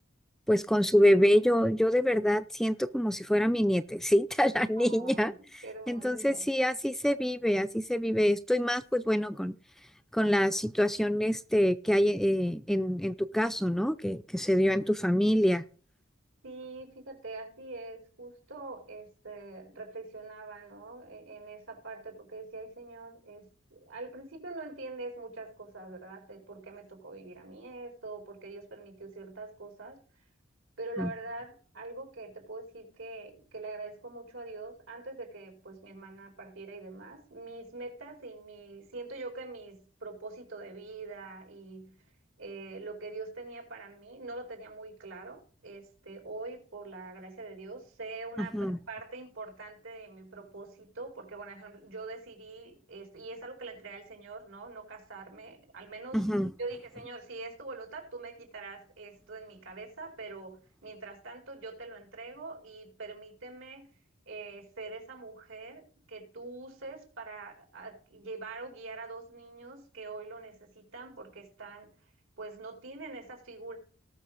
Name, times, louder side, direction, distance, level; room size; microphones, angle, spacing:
voice 1, 0.5-9.5 10.1-15.6 31.0-31.1 48.4-48.8 56.1-56.5, equal, ahead, 0.4 m, -26 dB
voice 2, 4.7-6.5 16.4-30.0 30.8-42.0 42.4-56.2 56.6-63.9 64.3-72.0 72.4-73.8, right 3 dB, 85° right, 4.7 m, -44 dB
18.5 x 6.6 x 4.0 m
head